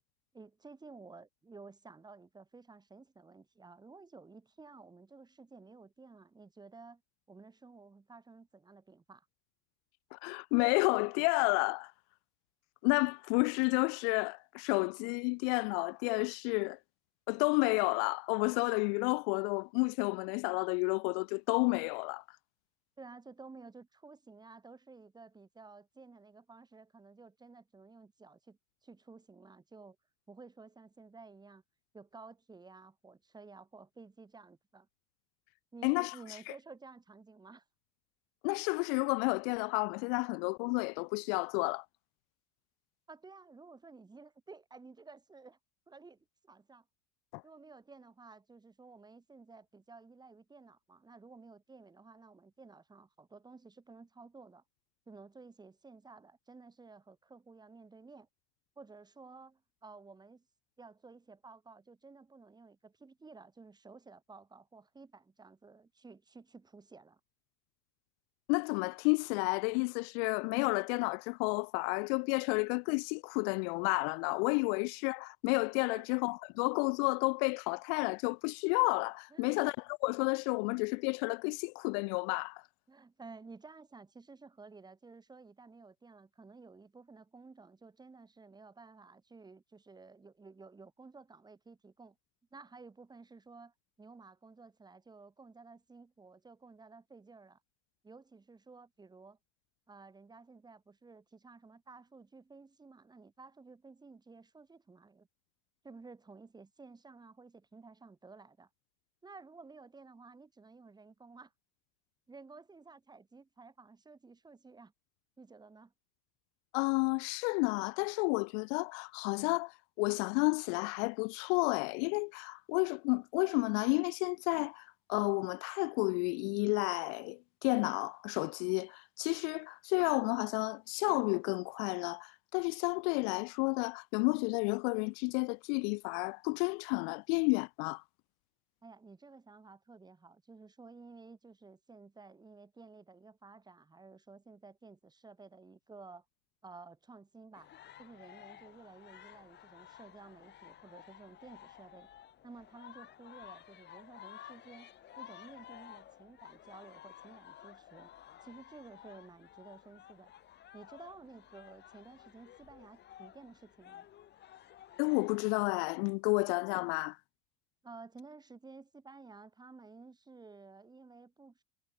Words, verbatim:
诶，最近我有想到一个非常神奇的问题啊，如果有一天啊，我们这个世界没有电了，你觉得我们的生活会发生怎样的变化？没有电了，那不是就是手机、电脑、电视呃都没有了？我们所有的娱乐活动，目前我们能想到的娱乐活动就都没有了。对啊，就都没有，就出行啊，都是一个比较艰难的一个方式，可能就真的只能用脚去去出行了，就不会说像现在一样有高铁呀、火车呀或飞机这样子的。哎，那是不是你你能接受这样场景吗？那是不是如果没有电的话，我们现在很多工作也都不需要做了？啊，对啊，如果说你今对，哎，你这个是合理的想象。如果没有电的话，就是说我们现在比较依赖于电脑嘛，那如果没有电源的话，那我们电脑上好多东西是不能操作的，只能做一些线下的，真的是和客户要面对面，或者说呃我们要做一些报告，就真的不能用一个 P P T 了，就是手写的报告或黑板这样子去去去谱写了。那怎么听起来的意思是没有了电脑之后，反而就变成了一个更辛苦的牛马了呢？我以为是没有电了之后，很多工作都被淘汰了，就不需要了。没想到你跟我说的是，我们只是变成了更辛苦的牛马。呃，你这样想其实是合理的，就是说一旦没有电了，可能有一部分的工种就真的是没有办法去，就是有有有有工作岗位可以提供。那还有一部分是说牛马工作起来就更加的辛苦，就更加的费劲儿了。尤其是说，比如，呃，人家现在不是提倡什么大数据分析嘛？那你大数据分析，你这些数据从哪里来？是不是从一些线上啊或一些平台上得来的？那如果没有电的话，你只能用人工啊。人工线下采集、采访、收集数据啊，你觉得呢？嗯，是呢，但是我觉得好像我想象起来还不错哎，因为为什么为什么呢？因为现在呃，我们太过于依赖电脑、手机。其实虽然我们好像效率更快了，但是相对来说的，有没有觉得人和人之间的距离反而不真诚了，变远了？哎呀，你这个想法特别好，就是说，因为就是现在因为电力的一个发展，还是说现在电子设备的一个呃创新吧，就是人们就越来越依赖于这种社交媒体或者是这种电子设备，那么他们就忽略了就是人和人之间那种面对面的情感交流或情感支持，其实这个是蛮值得深思的。你知道那个前段时间西班牙停电的事情吗？哎，我不知道哎，你给我讲讲嘛。呃，前段时间西班牙他们是因为不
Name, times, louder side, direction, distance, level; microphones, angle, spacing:
voice 1, 0.3-7.0 7.3-9.3 23.0-30.0 30.3-31.6 31.9-34.9 35.7-37.6 43.1-45.6 45.9-46.2 46.4-46.8 47.4-54.6 55.1-58.3 58.8-60.4 60.8-67.2 75.9-76.1 79.3-79.7 82.9-92.2 92.5-97.6 98.0-99.4 99.9-105.3 105.8-108.7 109.2-111.5 112.3-114.9 115.4-115.9 138.8-146.2 146.6-147.7 148.0-152.1 152.4-154.9 155.2-158.1 158.4-160.3 160.7-164.1 167.8-171.6, right 4 dB, 10° right, 7.7 m, -54 dB
voice 2, 10.1-11.9 12.8-16.8 17.3-22.2 35.8-36.1 38.4-41.8 47.3-47.4 68.5-82.6 116.7-138.0 165.0-167.2, left 40 dB or more, 55° left, 1.4 m, -31 dB
sound 1, 147.5-165.6, left 11 dB, 25° left, 2.3 m, -54 dB
cardioid pair, 175°, 40 cm